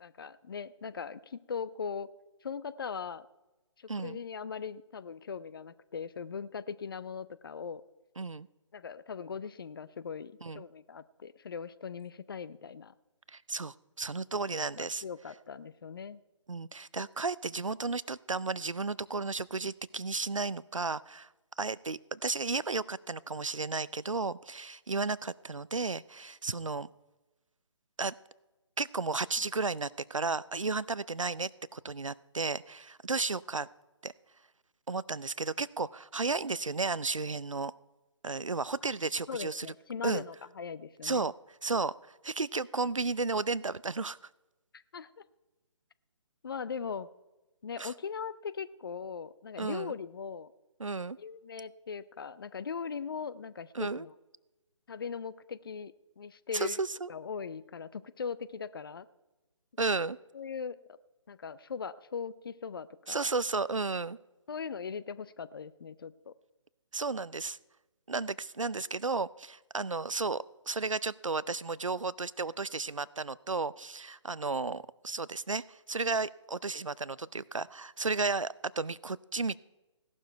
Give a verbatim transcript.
なんかね、なんかきっとこう、その方はうん、食事にあまり多分興味がなくて、そういう文化的なものとかを、うん、なんか多分ご自身がすごいうん。興味があって、それを人に見せたいみたいなそう、その通りなんがです。強かったんですよね。うん。だからかえって地元の人ってあんまり自分のところの食事って気にしないのか、あえて私が言えばよかったのかもしれないけど、言わなかったので、その、あ、結構もうはちじぐらいになってから、あ夕飯食べてないねってことになって、どうしようかって思ったんですけど、結構早いんですよね、あの周辺の、え要はホテルで食事をする。そうですね。閉まうん。るのが早いですよね。そう、そう。で、結局コンビニでね、おでん食べたの。まあでも、ね、沖縄って結構、なんかうん、料理もうん、有名っていうか、なんか料理もなんかうん。一つの旅の目的にしてそうそうそう。る人が多いから、特徴的だから、なんかうん。そういう、なんか蕎麦、ソーキそばとか、そうそうそう。うん。そういうの入れて欲しかったですね、ちょっと。そうなんです。なんだなんですけど、あの、そう、それがちょっと私も情報として落としてしまったのと、あの、そうですね。それが落としてしまったのとっていうか、それが、あとみ、こっちみ、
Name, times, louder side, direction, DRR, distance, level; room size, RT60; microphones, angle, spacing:
voice 1, 0.0-2.1 2.4-3.3 3.8-7.8 8.7-12.9 14.8-16.2 38.8-38.9 39.3-41.3 44.7-45.2 46.4-47.1 47.6-50.5 51.2-54.1 54.9-56.8 57.1-59.1 59.8-59.9 60.3-61.0 61.3-63.3 64.5-66.3, left 6 dB, 45° left, 18 dB, 0.6 m, -40 dB
voice 2, 3.9-4.2 8.2-8.5 10.4-10.6 13.3-15.0 16.5-21.3 21.6-26.9 28.0-28.1 28.8-33.7 34.0-34.1 34.9-37.7 38.2-39.7 40.0-40.2 41.0-41.3 41.6-41.9 42.2-44.2 47.8-47.9 49.6-49.9 50.8-51.2 53.7-54.1 56.5-57.1 59.8-60.2 63.1-64.2 66.9-67.6 68.1-79.6, right 3 dB, 90° right, 20 dB, 0.5 m, -33 dB
16.5 x 11.5 x 4.5 m, 1.1 s
figure-of-eight pair, 145°, 16 cm